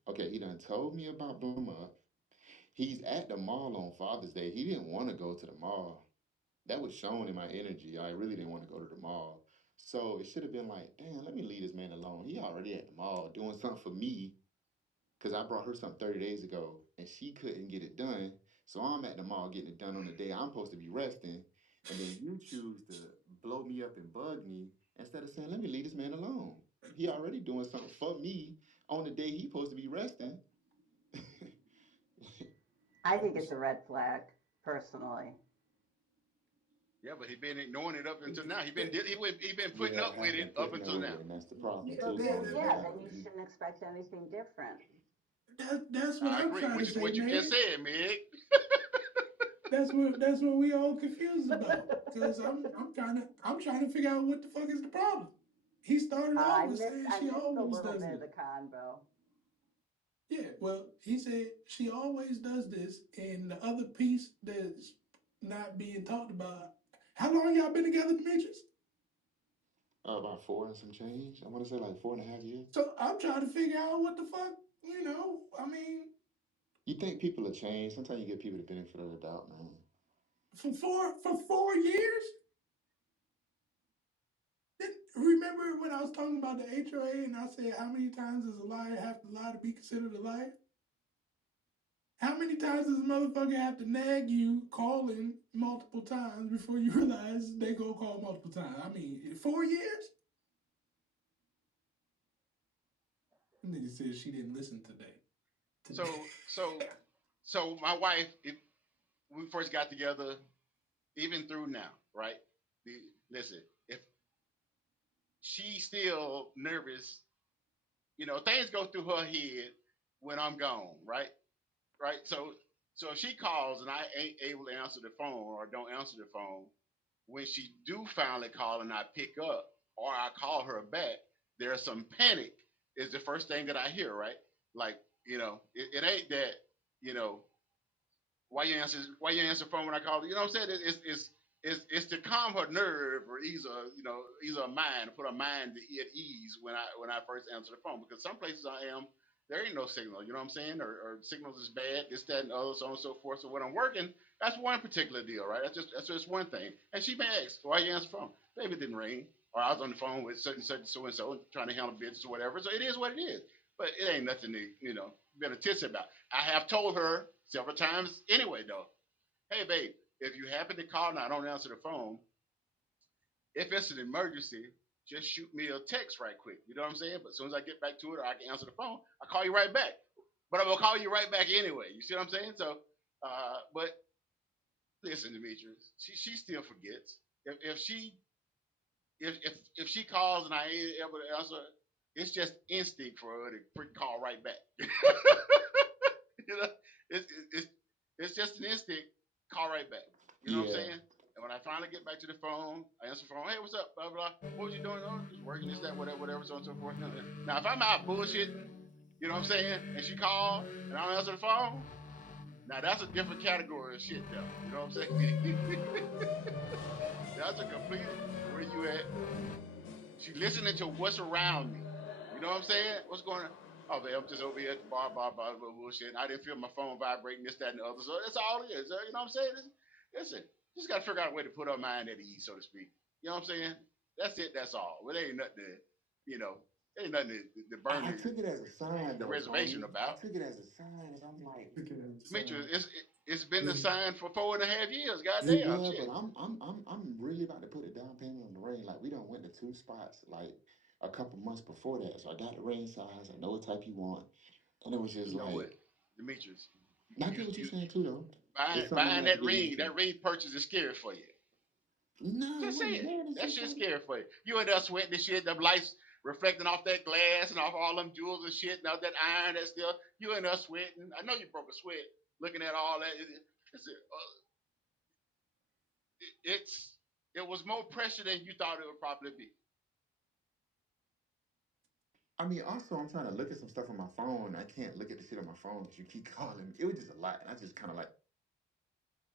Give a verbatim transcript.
Okay, he done told me about Blow 'em Up. He's at the mall on Father's Day. He didn't wanna go to the mall. That was shown in my energy. I really didn't wanna go to the mall. So it should have been like, damn, let me leave this man alone. He already at the mall doing something for me because I brought her something thirty days ago and she couldn't get it done. So I'm at the mall getting it done on the day I'm supposed to be resting. And then you choose to blow me up and bug me instead of saying, let me leave this man alone. He already doing something for me on the day he supposed to be resting. I think it's a red flag, personally. Yeah, but he been ignoring it up until now. He been he been, he been putting yeah, up with it up until now. And that's the problem. So then, yeah, then you shouldn't expect anything different. That, that's what I I'm agree. trying Which to say, what you Meg. just said, Meg. That's what that's what we all confused about. Because I'm I'm trying to I'm trying to figure out what the fuck is the problem. He started uh, off with saying I she always does it. The convo. Yeah, well, he said she always does this, and the other piece that's not being talked about. How long y'all been together, Demetrius? Uh, about four and some change. I want to say like four and a half years. So I'm trying to figure out what the fuck, you know, I mean. You think people have changed. Sometimes you get people the benefit of the doubt, man. For four, for four years? Remember when I was talking about the H O A and I said, how many times does a liar have to lie to be considered a liar? How many times does a motherfucker have to nag you calling multiple times before you realize they go call multiple times? I mean, four years? Nigga said she didn't listen today. today. So, so, so my wife, if we first got together, even through now, right? The, listen, if she's still nervous, you know, things go through her head when I'm gone, right? Right. So so if she calls and I ain't able to answer the phone or don't answer the phone, when she do finally call and I pick up or I call her back, there's some panic is the first thing that I hear, right? Like, you know, it, it ain't that, you know, why you answer why you answer the phone when I call? You know what I'm saying? It's it's it's it's to calm her nerve or ease her, you know, ease her mind, put her mind at ease when I when I first answer the phone. Because some places I am, there ain't no signal, you know what I'm saying? Or, or signals is bad, this, that, and other, so on and so forth. So when I'm working, that's one particular deal, right? That's just that's just one thing. And she may ask, why you answer the phone? Baby, it didn't ring. Or I was on the phone with certain, certain, so-and-so, trying to handle business or whatever. So it is what it is. But it ain't nothing to, you know, be a tits about. I have told her several times anyway, though, hey, babe, if you happen to call and I don't answer the phone, if it's an emergency, just shoot me a text right quick. You know what I'm saying? But as soon as I get back to it or I can answer the phone, I call you right back. But I'm going to call you right back anyway. You see what I'm saying? So, uh, but listen, Demetrius, she, she still forgets. If, if she if, if if she calls and I ain't able to answer, it's just instinct for her to call right back. You know, it's, it's, it's just an instinct, call right back. You know yeah. what I'm saying? And when I finally get back to the phone, I answer the phone, hey, what's up, blah, blah, what was you doing? Oh, just working, this, that, whatever, whatever, so on and so forth. Now, if I'm out bullshitting, you know what I'm saying, and she called, and I don't answer the phone, now that's a different category of shit, though. You know what I'm saying? That's a complete, where you at? She listening to what's around me. You know what I'm saying? What's going on? Oh, man, I'm just over here at the bar, bar, bar, bar, bullshit. I didn't feel my phone vibrating, this, that, and the other. So that's all it is. You know what I'm saying? Listen. Just got to figure out a way to put our mind at ease, so to speak. You know what I'm saying? That's it. That's all. Well, there ain't nothing to, you know, there ain't nothing to, to burn I, I took it as a sign, the though, reservation Tony. about. I took it as a sign, and I'm like, Demetrius, it's it, it's been yeah. the sign for four and a half years. Goddamn. Yeah, shit. But I'm I'm I'm I'm really about to put a down payment on the ring. Like we done went to two spots like a couple months before that. So I got the ring size. I know what type you want, and it was just you know like, what? Demetrius. I get what you're saying too, though. Buying, buying that ring, that ring purchase is scary for you. No, just say it. That shit's scary for you. You end up sweating this shit, them lights reflecting off that glass and off all them jewels and shit, and all that iron that's still. You end up sweating. I know you broke a sweat looking at all that. It, it's, uh, it, it's it was more pressure than you thought it would probably be. I mean, also, I'm trying to look at some stuff on my phone. I can't look at the shit on my phone because you keep calling me. It was just a lot. And I just kind of like,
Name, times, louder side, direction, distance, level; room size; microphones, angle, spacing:
voice 1, 0.1-1.9 2.4-6.0 6.7-9.4 9.8-14.3 15.2-18.3 18.7-21.4 21.9-24.7 25.0-26.6 26.9-30.4 31.1-31.9 32.2-32.5 39.7-43.2 70.0-72.7 76.9-79.8 200.4-201.0 237.9-239.9 240.2-241.7 245.6-255.7 257.2-258.3 258.7-259.9 262.2-263.8 282.4-288.1, right 3 dB, 40° right, 0.9 m, -41 dB
voice 2, 21.8-22.2 22.5-22.6 22.9-23.0 26.8-26.9 38.2-38.5 38.8-38.9 41.6-42.7 45.6-47.5 49.7-51.8 52.1-55.3 55.8-58.2 60.3-64.9 65.4-66.7 67.2-68.6 72.7-74.5 74.8-76.1 80.6-82.3 84.8-90.5 92.2-100.1 103.6-105.1 105.8-106.9 160.6-160.7 241.8-242.6 243.6-243.9 245.4-245.7, right 3 dB, 85° right, 1.2 m, -35 dB
voice 3, 33.0-34.2 34.6-35.3 42.0-44.8 51.7-51.8 52.2-52.5 56.4-59.0, right 5 dB, 65° right, 0.8 m, -36 dB
voice 4, 37.0-41.2 46.2-49.5 105.9-106.8 107.4-108.5 109.3-110.4 111.2-112.4 112.9-113.6 113.9-114.0 115.4-117.2 118.2-119.7 120.2-121.3 122.0-122.5 123.0-126.7 127.3-129.6 130.0-131.2 131.6-132.5 133.0-134.4 134.7-134.9 135.3-136.6 137.0-137.4 138.5-141.3 141.6-149.0 149.5-154.1 154.4-158.3 158.6-159.2 159.5-163.4 163.8-165.1 165.4-168.9 169.5-169.9 170.2-172.2 173.5-174.7 175.1-179.9 180.5-182.8 183.2-183.9 185.0-187.2 187.5-188.1 189.2-191.7 192.2-196.2 196.5-197.6 198.2-199.0 199.5-200.1 200.5-201.0 201.4-204.3 204.6-208.7 209.2-210.6 210.9-211.8 212.7-216.0 217.0-218.1 218.4-219.1 220.2-221.8 222.3-223.5 223.9-229.7 230.1-230.4 230.8-232.8 233.2-233.8 234.2-235.8 236.3-236.6 237.0-238.2 239.2-240.2 242.3-246.1 255.3-255.7 256.2-256.7 257.3-257.5 258.6-261.3 262.6-263.1 263.4-269.9 270.2-272.1 272.4-273.4 273.7-274.4 276.2-276.9 277.3-279.5, right 3 dB, 10° right, 0.5 m, -36 dB
sound 1, 204.4-219.6, left 3 dB, 40° left, 0.6 m, -46 dB
sound 2, 214.9-225.2, left 6 dB, 80° left, 0.6 m, -41 dB
3.9 x 3.7 x 3.2 m
supercardioid pair, 60°, 20 cm